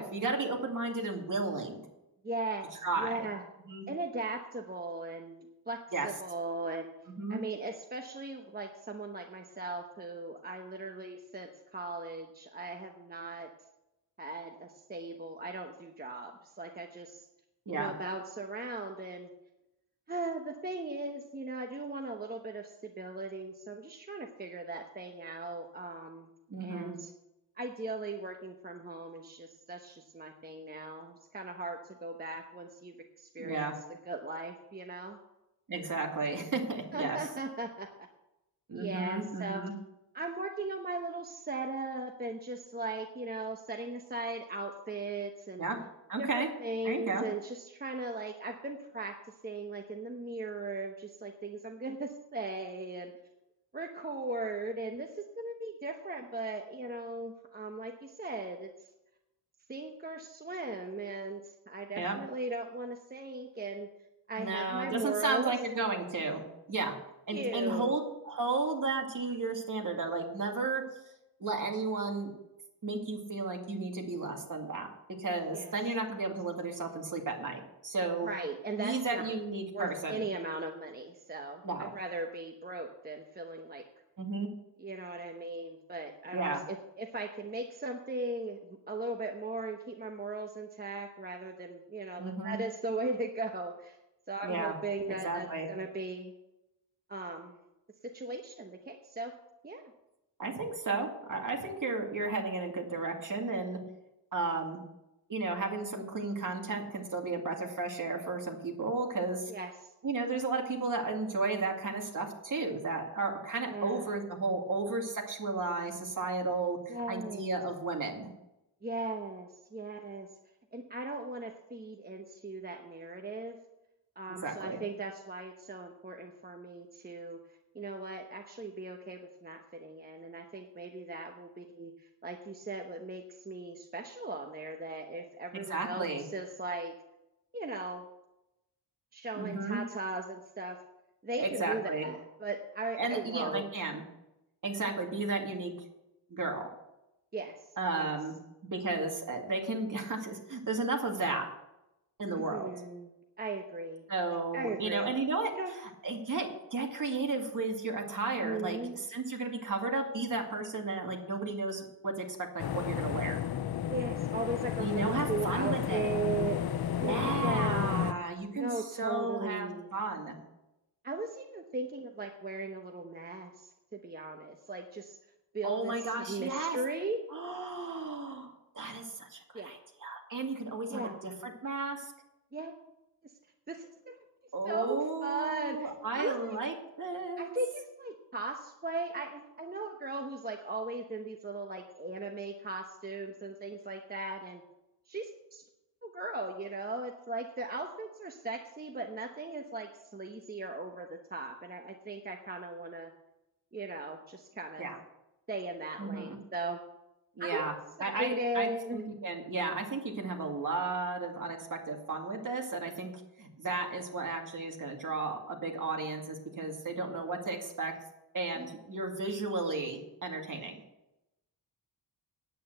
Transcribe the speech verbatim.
You gotta be open-minded and willing Yes, to try. yeah, Mhm. and adaptable and Yes. flexible, and I Mhm. mean, especially like someone like myself who I literally since college, I have not had a stable I don't do jobs. Like I just, you know, Yeah. bounce around and uh, the thing is, you know, I do want a little bit of stability, so I'm just trying to figure that thing out. Um, and Mhm. ideally, working from home is just that's just my thing now. It's kind of hard to go back once you've Yeah. experienced the good life, you know? Exactly. Yes. Yeah, Mhm, so mhm. I'm working on my little setup and just like, you know, setting aside outfits and Yeah. different Okay. There you things go. and just trying to like I've been practicing like in the mirror of just like things I'm going to say and record and this is going to be different but, you know, um like you said, it's sink or swim and I Yep. definitely don't want to sink and I have No, it my doesn't sound like morals. you're going to. Yeah. And and You. hold hold that to your standard, though, like, never let anyone make you feel like you need to be less than that, because then you're Yes. not gonna be able to live with yourself and sleep at night. So, Right, and be that's that not unique worth person. any amount of money, so I'd No. rather be broke than feeling like Mhm. you know what I mean? But I'm Yeah. just if if I can make something m a little bit more and keep my morals intact rather than, you know, that that Mhm. is the way to go. So I'm Yeah. hoping that that's Exactly. gonna be, um, the situation, the case. So, yeah. I think so. I, I think you're you're heading in a good direction, and um, you know, having some clean content can still be a breath of fresh air for some people, because Yes. you know there's a lot of people that enjoy that kind of stuff too, that are kind of Yeah. over the whole over sexualized societal idea Yes. of women. Yes, yes. And I don't want to feed into that narrative. Um, so I Exactly. think that's why it's so important for me to, you know what, actually be okay with not fitting in. And I think maybe that will be, like you said, what makes me special on there. That if everyone Exactly. else is like, you know, showing Hmm. tatas and stuff, they can do Exactly. that, but I And I yeah, they won't. can exactly be that unique girl. Yes, um, yes. because uh, they can there's enough of that in the world. Hmm. I agree. I So, you know, and agree. you know what? You know, Uh, Get get creative with your attire. Like, mhm. since you're going to be covered up, be that person that like nobody knows what to expect, like what you're going to wear. Yes, always like a You know, really have cool fun with it. outfit. Yeah. Yeah, you can No, so have totally. fun. I was even thinking of like wearing a little mask, to be honest. Like just build Oh my this gosh, yes. mystery. Oh, that is such a good Yeah. idea. And you can always have a Yeah. different mask. Yes. This is gonna be so fun. Oh, I Honestly, like I think this. it's like cosplay. I I know a girl who's like always in these little like anime costumes and things like that, and she's a special girl, you know. It's like the outfits are sexy, but nothing is like sleazy or over the top. And I, I think I kind of want to, you know, just kind of Yeah. stay in that lane. Mhm. So I'm Yeah. I, I I excited. think you can yeah, I think you can have a lot of unexpected fun with this, and I think that is what actually is gonna draw a big audience, is because they don't know what to expect, and you're visually entertaining.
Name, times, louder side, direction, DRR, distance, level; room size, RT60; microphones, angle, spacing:
voice 1, 0.0-1.8 2.8-3.2 3.7-3.9 5.9-6.1 7.2-7.4 17.7-17.9 26.5-26.9 33.4-33.7 35.7-37.2 38.7-39.7 45.6-45.8 46.1-46.5 46.8-47.2 61.9-62.2 64.4-66.4 66.7-66.9 67.3-70.8 71.4-72.3 72.8-74.9 75.2-78.3 78.8-80.3 81.6-81.9 84.2-84.5 86.3-86.6 92.2-92.6 94.4-94.8 95.2-95.7 100.4-103.8 104.3-104.8 105.3-109.5 110.0-118.3 124.3-124.8 135.7-136.2 139.4-139.8 141.4-142.1 143.0-144.0 144.6-145.7 146.3-146.7 147.8-148.4 148.7-151.5 152.2-152.7 154.1-155.5 156.0-163.4 164.8-166.1 167.0-170.4 175.6-176.8 177.3-182.1 184.5-187.6 204.8-205.0 206.0-206.4 207.4-207.7 208.0-213.1 213.4-217.9 218.3-220.8, right 3 dB, 45° right, 2 dB, 2.1 m, -34 dB
voice 2, 2.2-3.4 3.9-6.9 7.3-13.5 14.2-17.3 17.7-19.3 20.1-26.3 26.6-27.1 27.6-35.2 36.9-37.9 38.7-39.6 40.1-45.7 46.2-49.2 49.4-53.1 53.7-58.7 59.7-63.9 64.3-65.5 67.3-67.9 75.5-75.7 78.2-79.2 79.7-83.8 84.8-94.0 94.3-96.3 97.1-97.6 98.0-99.4 99.6-99.9 109.5-109.7 113.7-114.1 116.9-117.6 118.8-120.3 120.7-123.6 124.2-127.4 127.7-131.9 132.2-136.9 137.5-138.0 139.1-140.8 141.2-143.7 147.3-147.6 148.0-148.1 152.4-153.1 153.4-154.0 154.5-155.1 155.5-155.8 158.4-159.0 163.9-166.6 167.0-168.2 168.5-169.9 171.0-175.2 175.5-175.9 176.3-177.3 179.5-179.7 180.9-181.1 182.5-182.8 183.7-184.2 184.7-186.6 187.4-194.6 195.1-195.6 196.0-203.1 203.7-204.9 205.5-206.8 207.4-207.7 208.0-209.0 218.6-218.7, right 2 dB, 20° right, 3 dB, 0.9 m, -38 dB
sound 1, 162.6-168.1, left 10 dB, 60° left, 0.6 m, -32 dB
9.2 x 8.9 x 7.8 m, 0.90 s
wide cardioid pair, 130°, 42 cm